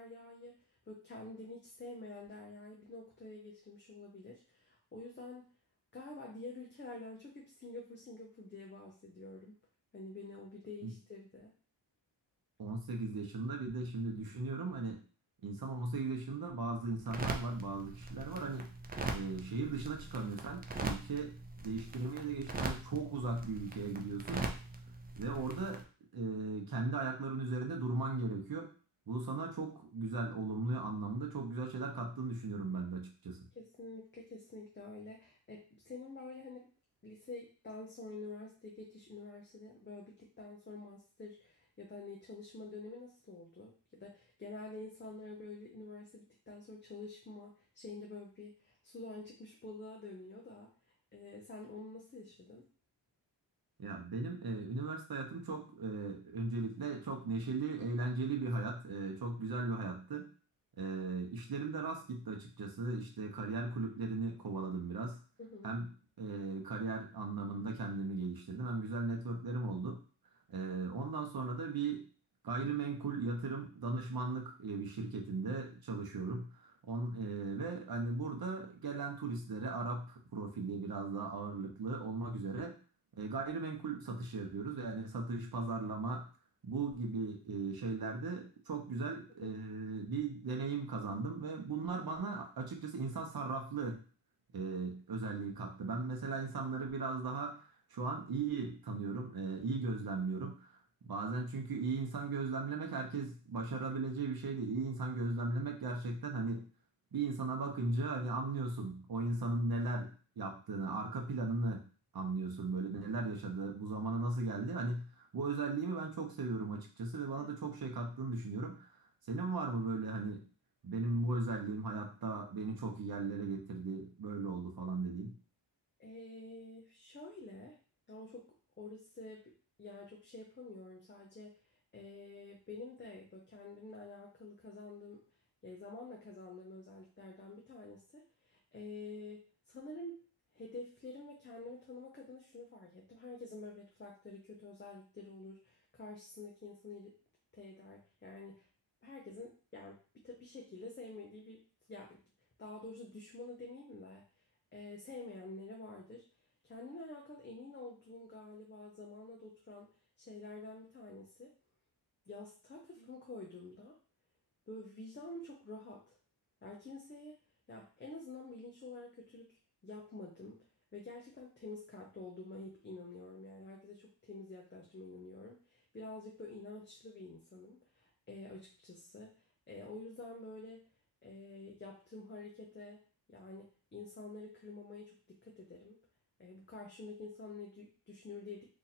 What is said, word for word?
Derya'yı, böyle kendini hiç sevmeyen Derya'yı bir noktaya getirmiş olabilir. O yüzden galiba diğer ülkelerden çok hep Singapur Singapur diye bahsediyorum. Hani beni o bir değiştirdi. on sekiz yaşında, bir de şimdi düşünüyorum hani insan on sekiz yaşında, bazı insanlar var, bazı kişiler var hani e, şehir dışına çıkamıyorsan, ülke değiştirmeye de geçiyorsun, çok uzak bir ülkeye gidiyorsun ve orada e, kendi ayaklarının üzerinde durman gerekiyor. Bu sana çok güzel, olumlu anlamda çok güzel şeyler kattığını düşünüyorum ben de açıkçası. Kesinlikle, kesinlikle öyle. E, senin böyle hani liseden sonra üniversiteye geçiş, üniversitede böyle bittikten sonra master ya da hani çalışma dönemi nasıl oldu? Ya da genelde insanlara böyle üniversite bittikten sonra çalışma şeyinde böyle bir sudan çıkmış balığa dönüyor da e, sen onu nasıl yaşadın? Ya benim e, üniversite hayatım çok e, öncelikle çok neşeli, eğlenceli bir hayat, e, çok güzel bir hayattı. E, işlerim de rast gitti açıkçası. İşte kariyer kulüplerini kovaladım biraz. Hı hı. Hem e, kariyer anlamında kendimi geliştirdim, hem güzel networklerim oldu. E, ondan sonra da bir gayrimenkul yatırım danışmanlık e, bir şirketinde çalışıyorum. On, e, ve hani burada gelen turistlere Arap profili biraz daha ağırlıklı olmak üzere e, gayrimenkul satışı yapıyoruz. Yani satış, pazarlama, bu gibi e, şeylerde çok güzel e, bir deneyim kazandım ve bunlar bana açıkçası insan sarraflı e, özelliği kattı. Ben mesela insanları biraz daha şu an iyi tanıyorum, e, iyi gözlemliyorum. Bazen çünkü iyi insan gözlemlemek herkes başarabileceği bir şey değil. İyi insan gözlemlemek gerçekten hani bir insana bakınca hani anlıyorsun o insanın neler yaptığını, arka planını anlıyorsun, böyle neler yaşadı, bu zamana nasıl geldi. Hani bu özelliğimi ben çok seviyorum açıkçası ve bana da çok şey kattığını düşünüyorum. Senin var mı böyle hani benim bu özelliğim hayatta beni çok iyi yerlere getirdi, böyle oldu falan dediğin? Ee, şöyle, yani çok orası yani çok şey yapamıyorum. Sadece ee, benim de böyle kendimle alakalı kazandığım, ya zamanla kazandığım özelliklerden bir tanesi. Ee, sanırım hedeflerim ve kendimi tanımak adına şunu fark ettim. Herkesin böyle red flagları, kötü özellikleri olur. Karşısındaki insanı irite eder. Yani herkesin yani bir, bir şekilde sevmediği bir, yani daha doğrusu düşmanı demeyeyim de e, sevmeyenleri vardır. Kendimle alakalı emin olduğum galiba zamanla da oturan şeylerden bir tanesi. Yastığa kafamı koyduğumda böyle vicdanım çok rahat. Yani kimseye ya en azından bilinçli olarak kötülük yapmadım ve gerçekten temiz kalpli olduğuma hep inanıyorum. Yani herkese çok temiz yaklaştığıma inanıyorum. Birazcık böyle inançlı bir insanım e, açıkçası. E, o yüzden böyle e, yaptığım harekete, yani insanları kırmamaya çok dikkat ederim. E, bu karşımdaki insan ne düşünür diye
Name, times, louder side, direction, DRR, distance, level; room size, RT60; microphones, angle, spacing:
voice 1, 0.0-5.5 5.9-9.5 9.9-11.5 33.6-36.7 37.0-52.7 65.4-65.7 89.4-89.6 99.9-100.0 117.3-117.5 126.0-127.8 128.1-128.5 128.8-129.5 129.8-135.2 135.6-140.2 140.5-147.2 147.5-148.7 149.0-151.6 151.9-152.2 152.6-154.3 154.7-156.2 156.6-161.5 162.3-164.0 164.7-166.2 166.6-167.4 167.7-180.8 181.2-183.0 183.3-186.0 186.4-188.6, left 2 dB, 25° left, -1 dB, 0.6 m, -49 dB
voice 2, 12.6-15.0 15.4-18.7 19.1-21.3 21.6-24.5 25.2-25.8 26.1-28.7 29.1-33.4 53.8-60.3 60.8-65.2 65.6-65.9 66.2-70.0 70.5-72.1 72.4-82.8 83.2-86.2 86.6-94.0 94.5-100.7 101.0-106.7 107.1-111.8 112.1-115.1 115.3-118.9 119.3-120.4 120.8-125.3, right 3 dB, 50° right, 2 dB, 0.9 m, -37 dB
sound 1, 17.1-25.8, right 2 dB, 20° right, 0.4 m, -42 dB
2.8 x 2.6 x 4.0 m, 0.38 s
wide cardioid pair, 105°, 46 cm